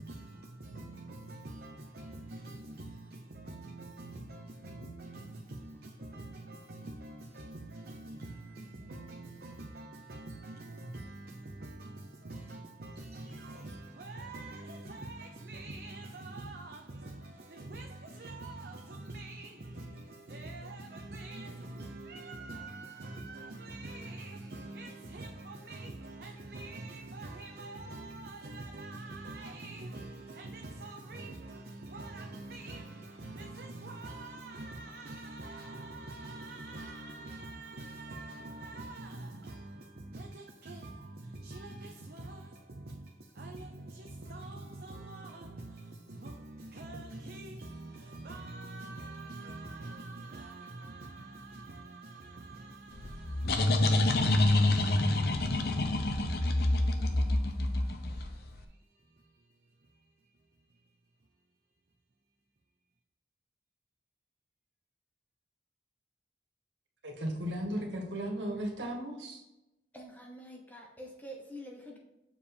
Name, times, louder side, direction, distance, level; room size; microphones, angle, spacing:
voice 1, 0.0-57.4 57.8-60.5, right 2 dB, 55° right, 0.7 m, -45 dB
sound 1, 53.0-58.5, left 1 dB, 60° left, 0.7 m, -27 dB
voice 2, 67.0-69.4, equal, 85° right, 1.8 m, -35 dB
voice 3, 69.9-72.0, equal, 10° left, 1.2 m, -46 dB
6.9 x 4.9 x 3.6 m
head